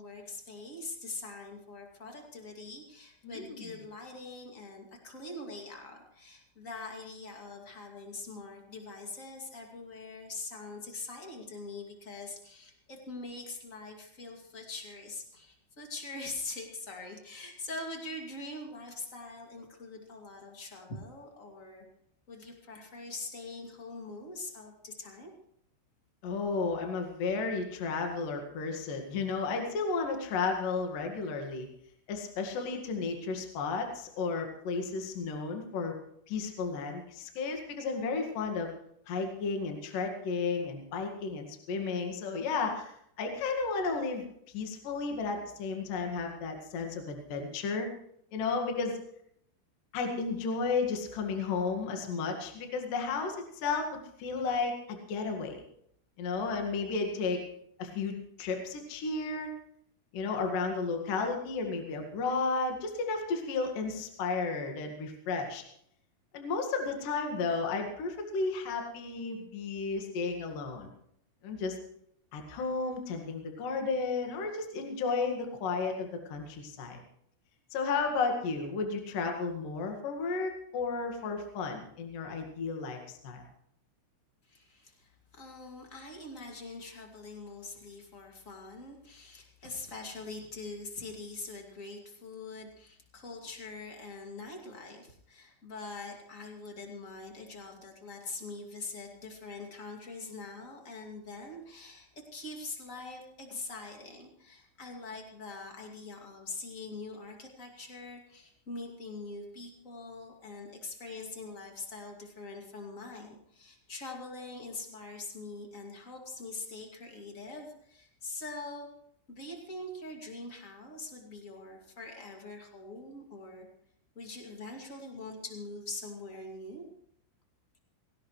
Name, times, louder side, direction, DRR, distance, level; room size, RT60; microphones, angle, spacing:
voice 1, 0.0-21.8 22.3-25.3 84.4-118.9 119.3-123.7 124.1-126.9, left 3 dB, 40° left, 1 dB, 1.1 m, -43 dB
voice 2, 3.2-3.7 26.2-31.7 32.1-35.9 36.3-38.7 39.1-44.2 44.5-47.9 48.3-49.0 49.9-55.6 56.2-57.4 57.8-59.5 60.1-65.6 66.3-70.9 71.4-71.8 72.3-77.0 77.7-83.4, left 4 dB, 55° left, 3 dB, 2.9 m, -33 dB
19.0 x 17.5 x 3.3 m, 0.70 s
omnidirectional pair, 5.8 m